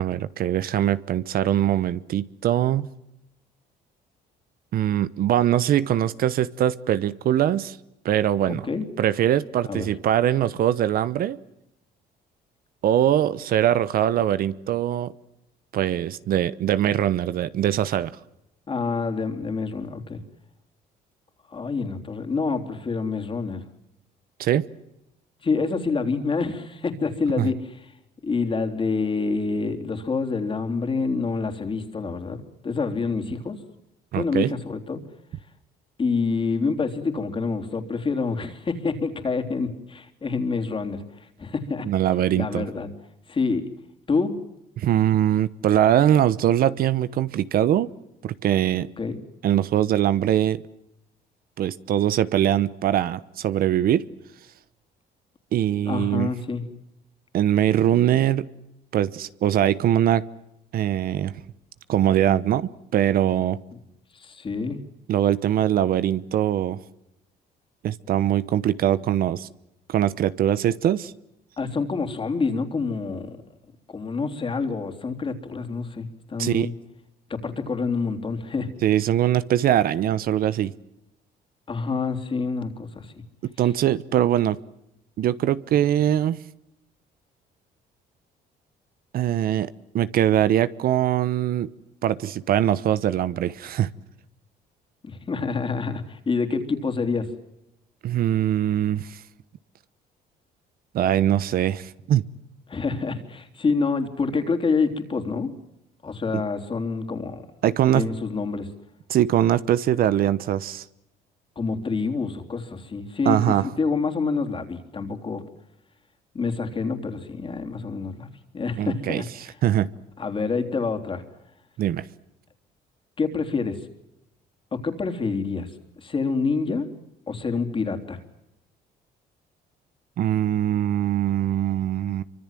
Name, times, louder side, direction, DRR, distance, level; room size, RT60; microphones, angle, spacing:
voice 1, 0.0-2.9 4.7-7.8 8.0-8.7 9.0-11.4 12.8-15.1 15.7-18.1 24.4-24.6 27.4-27.5 34.1-34.5 41.8-42.7 44.8-47.9 48.2-48.9 49.4-50.6 51.6-54.0 55.5-56.3 57.3-58.5 58.9-60.2 60.7-61.3 61.9-63.6 65.1-66.8 67.8-69.5 69.9-71.1 76.4-76.7 78.8-80.7 83.4-84.6 85.2-86.4 89.1-91.7 92.0-93.9 98.0-99.2 100.9-102.2 107.6-108.1 109.1-110.8 113.2-113.7 118.8-119.2 119.6-119.9 121.8-122.0 130.2-132.2, right 11 dB, 60° right, 16 dB, 1.0 m, -22 dB
voice 2, 18.7-20.2 21.5-23.6 25.4-27.9 28.2-33.6 34.1-35.0 36.0-41.9 42.3-42.9 43.3-43.7 44.1-44.4 49.0-49.2 55.9-56.6 64.1-64.8 71.6-73.4 73.9-76.7 77.3-78.8 81.7-83.1 95.0-97.3 102.7-105.5 106.0-107.4 107.9-108.7 111.6-115.4 116.3-119.3 120.2-121.2 123.2-123.9 124.7-126.9 127.3-128.2, left 4 dB, 30° left, 6 dB, 3.5 m, -27 dB
27.0 x 24.5 x 7.6 m, 0.84 s
cardioid pair, 110°, 17 cm